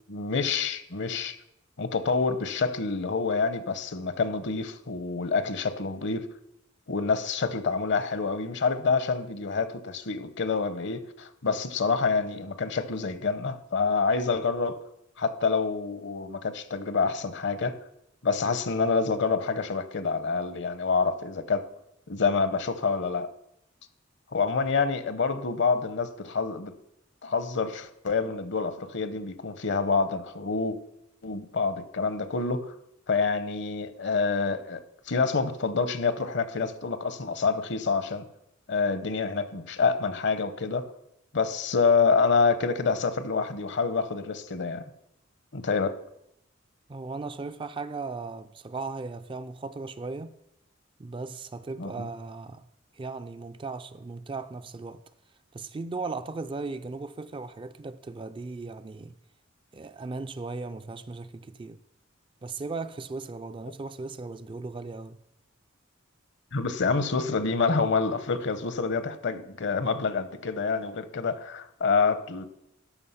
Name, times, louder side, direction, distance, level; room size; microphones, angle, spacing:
voice 1, 0.1-1.4 1.8-6.3 6.9-14.8 15.2-17.8 18.2-21.7 22.1-23.3 24.3-26.7 27.2-30.8 31.2-32.7 33.1-34.8 35.1-38.2 38.7-40.9 41.3-44.8 45.5-46.0 51.8-52.1 66.5-72.5, left 4 dB, 60° left, 0.8 m, -27 dB
voice 2, 46.9-50.4 51.0-52.7 52.9-55.0 55.5-59.2 59.7-61.8 62.4-65.2, right 3 dB, 25° right, 0.4 m, -37 dB
13.0 x 5.8 x 5.7 m
head